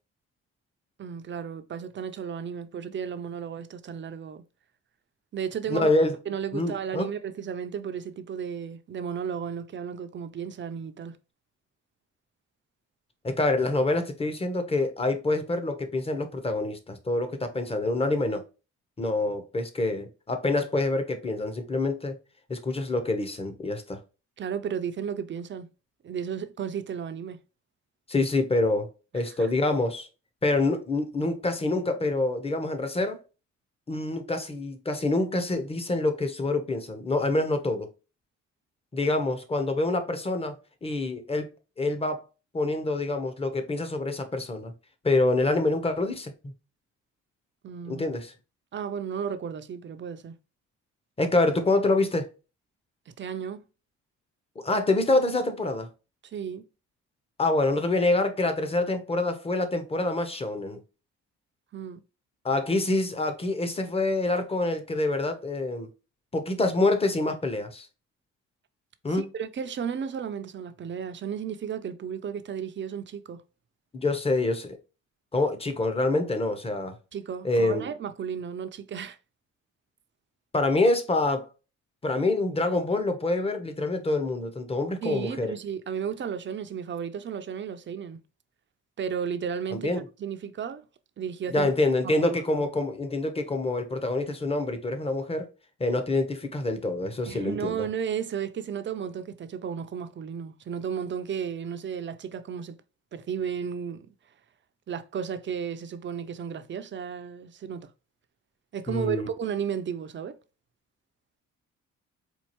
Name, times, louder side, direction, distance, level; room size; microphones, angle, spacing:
voice 1, 1.0-4.4 5.3-5.9 6.3-11.2 24.4-25.7 26.0-27.4 29.4-29.5 47.6-48.1 48.7-50.4 53.1-53.6 56.3-56.6 61.7-62.0 69.1-73.4 77.1-79.2 85.0-88.2 89.0-90.8 91.2-91.7 92.0-92.4 97.3-102.8 103.1-104.1 104.9-107.9 108.7-110.4, right 7 dB, 40° right, 0.5 m, -33 dB
voice 2, 5.7-6.1 6.5-7.1 13.2-18.4 19.0-22.2 22.5-24.0 28.1-28.9 29.1-30.1 30.4-33.2 33.9-37.9 38.9-40.6 40.8-42.2 42.5-44.7 45.0-46.3 47.9-48.3 51.2-52.3 54.6-55.9 57.4-60.8 62.4-65.9 66.3-67.9 69.0-69.3 73.9-74.8 75.3-77.0 77.4-77.9 80.5-81.5 82.0-85.5 89.7-90.0 91.5-95.5 95.8-97.9 108.9-109.3, left 2 dB, 20° left, 0.8 m, -26 dB
4.5 x 2.4 x 2.9 m
cardioid pair, 90°, 30 cm